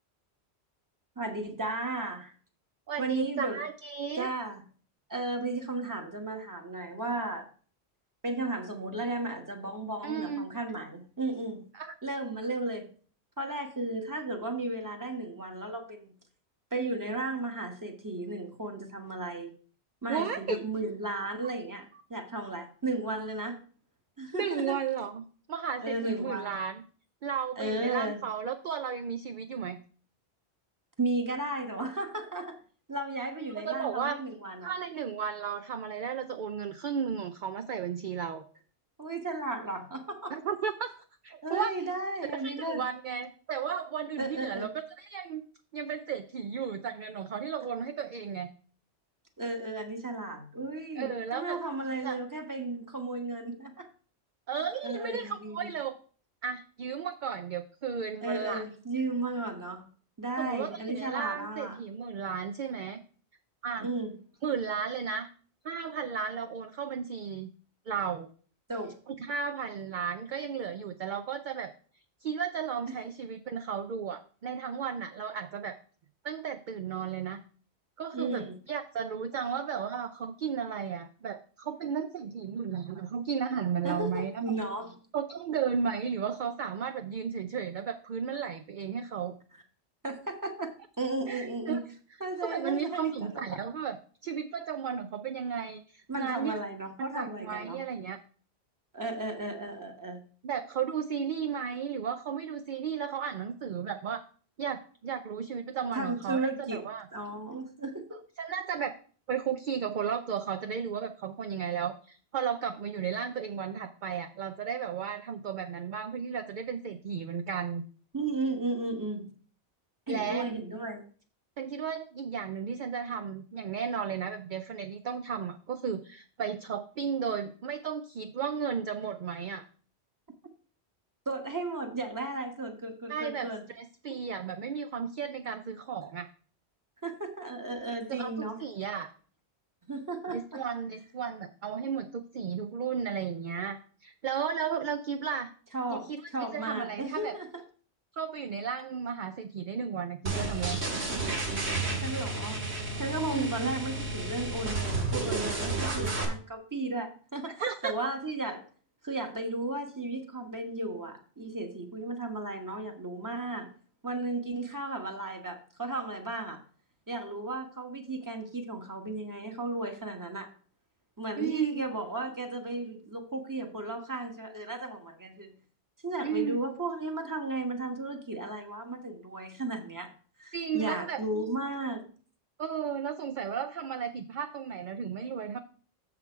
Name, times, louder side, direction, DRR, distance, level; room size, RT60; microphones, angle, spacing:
voice 1, 1.2-2.3 3.0-3.6 4.2-4.6 5.1-7.5 8.2-11.6 12.0-12.9 13.4-16.1 16.7-19.5 20.0-23.6 24.2-24.8 25.8-26.6 27.6-28.2 31.0-32.6 32.9-34.7 39.0-40.3 41.4-42.8 44.2-44.7 49.4-53.9 54.8-55.7 58.2-59.8 60.2-61.8 63.8-64.1 68.7-68.9 78.1-78.5 83.8-84.9 90.0-91.8 92.2-93.6 96.1-97.8 98.9-100.2 105.9-106.8 107.1-108.2 118.1-119.3 120.1-121.0 131.3-133.6 134.1-134.2 137.0-138.6 139.9-140.6 145.7-147.6 152.0-152.6 153.0-158.6 159.0-163.7 164.0-166.6 167.1-170.5 171.2-175.5 176.0-180.1 180.4-182.0, right 2 dB, 20° right, 4 dB, 1.1 m, -34 dB
voice 2, 2.9-4.3 10.0-10.5 11.7-11.9 20.1-20.6 21.4-21.5 21.9-22.0 24.3-26.8 27.2-29.8 33.6-34.2 34.6-38.4 40.3-40.9 41.2-41.7 42.4-44.7 45.0-45.4 45.7-48.5 51.0-51.6 52.0-52.2 54.5-55.9 56.4-58.6 60.4-63.0 63.6-63.9 64.4-65.3 65.6-67.5 67.9-68.3 69.1-71.7 72.2-75.7 76.2-77.4 78.0-84.5 85.1-89.4 91.3-91.8 92.4-94.0 94.2-96.6 97.0-98.2 100.4-104.2 104.6-107.1 108.4-109.0 109.3-117.8 120.1-120.5 121.6-129.6 133.1-133.5 133.8-136.3 138.1-139.1 140.3-145.5 145.9-146.2 146.5-147.3 148.1-150.8 153.3-153.7 157.6-157.9 171.4-171.8 176.2-176.6 180.5-181.2 182.6-185.6, right 7 dB, 55° right, 7 dB, 0.6 m, -34 dB
sound 1, 150.3-156.3, right 2 dB, 75° right, 2.1 m, -32 dB
7.3 x 6.0 x 4.5 m, 0.42 s
omnidirectional pair, 1.1 m